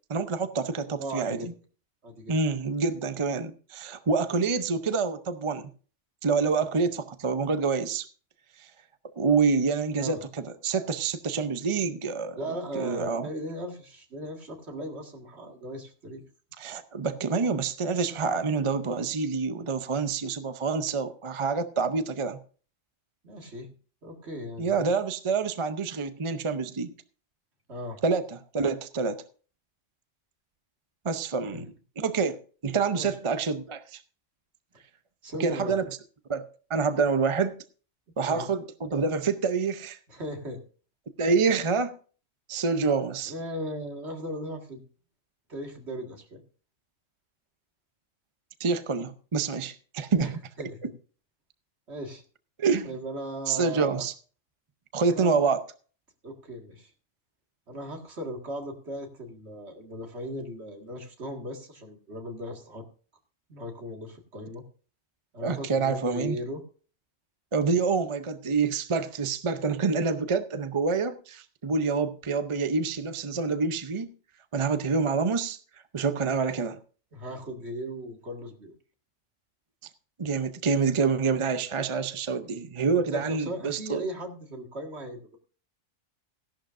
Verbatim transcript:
انا ممكن احطه على فكره توب اه ثلاثة عادي. عادي، عادي جدا. امم جدا كمان. واكوليدز وكده توب واحد. لو لو اكوليد فقط، لو مجرد جوائز ويعني انجازات اه وكده، ستة ستة شامبيونز ليج. لا لا، آه، داني داني الفيش داني الفيش اكتر لعيب اصلا محقق جوائز في التاريخ. بك ايوه، بس تاني افريج محقق منهم دوري برازيلي ودوري فرنسي وسوبر فرنسا وحاجات عبيطه كده. ماشي، اوكي يا يعني. ده لابس ده لابس ما عندوش غير اثنين شامبيونز ليج. اه ثلاثه ثلاثه ثلاثه بس فم اوكي. انت عنده ماشي، ستة اكشن ضعيف. اوكي سنتر انا هبدا انا باك. بس انا هبدا انا اول واحد. راح اوكي. اخد افضل مدافع في التاريخ. في التاريخ ها سيرجيو راموس. آه، افضل مدافع في تاريخ الدوري الاسباني. التاريخ كله بس ماشي. ماشي. طيب سيرجيو انا راموس. خد اثنين ورا انا بعض. اوكي ماشي. انا هكسر القاعدة بتاعت ال- المدافعين اللي اللي انا شفتهم، بس عشان الراجل ده يستحق ان هو يكون موجود في القائمة. انا اوكي هاخد انا عارف هو روبرت مين. دينيرو. اوه ماي جاد، اكسبكت ريسبكت. انا كنت انا بجد انا جوايا بقول يا رب يا رب يمشي نفس النظام اللي بيمشي فيه، وانا هاخد هيرو مع راموس وشكرا قوي على كده. هاخد هيرو وكارلوس بيول. جامد جامد جامد جامد. عايش عايش عايش الشوط دي هيرو يا بالظبط، جدعان. اصل بس اكيد اي حد في القائمة هيبقى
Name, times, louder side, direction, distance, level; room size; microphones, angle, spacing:
voice 1, 0.1-1.4 2.3-5.7 6.2-8.1 8.6-8.7 9.2-12.4 12.7-13.3 16.6-22.4 24.6-26.9 28.0-29.2 31.0-34.0 35.4-35.8 36.3-37.6 38.2-40.0 41.2-41.9 42.5-43.3 48.6-50.4 50.8-50.9 52.6-52.9 53.5-54.1 54.9-55.6 65.4-66.4 67.5-74.1 74.5-75.6 75.9-76.8 80.2-84.0, right 4 dB, 35° right, 0.6 m, -27 dB
voice 2, 1.0-1.5 2.0-2.4 10.0-10.2 12.4-16.2 23.2-23.7 24.0-24.8 27.7-28.0 31.5-31.6 33.0-33.1 35.2-35.8 38.2-38.5 40.1-40.6 43.3-44.8 45.5-46.4 50.2-50.3 50.6-50.9 51.9-52.2 52.8-54.0 55.1-55.5 56.2-56.9 57.7-62.9 63.5-64.6 65.3-66.6 77.1-78.8 83.1-85.4, equal, 60° right, 2.2 m, -37 dB
15.5 x 11.5 x 2.6 m
omnidirectional pair, 1.3 m